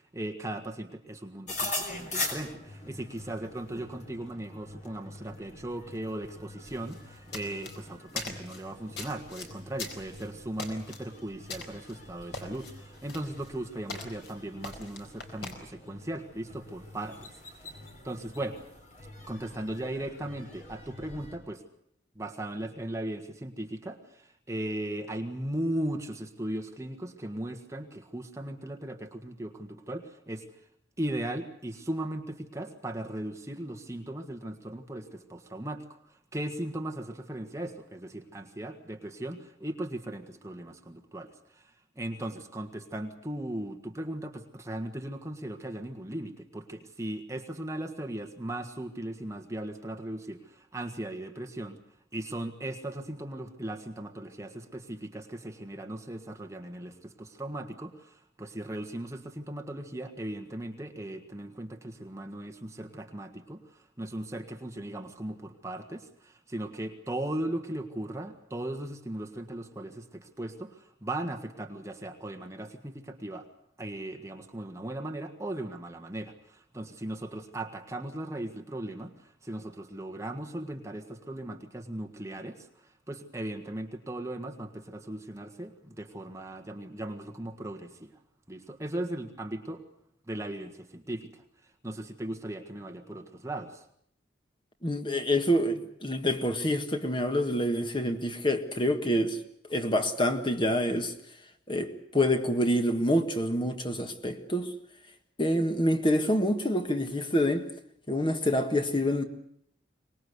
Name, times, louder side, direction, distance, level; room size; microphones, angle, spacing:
voice 1, 0.0-17.3 18.0-18.6 19.3-21.6 22.1-30.5 31.0-51.8 52.1-73.5 73.8-88.2 88.5-89.9 90.3-93.8, right 1 dB, 15° right, 1.6 m, -38 dB
sound 1, 1.5-21.4, left 2 dB, 45° left, 3.9 m, -43 dB
sound 2, 6.6-15.6, left 3 dB, 65° left, 4.4 m, -43 dB
voice 2, 94.8-99.4 99.7-101.1 101.7-104.7 105.4-107.6 108.1-109.2, equal, 25° left, 1.6 m, -27 dB
24.5 x 20.0 x 8.1 m
head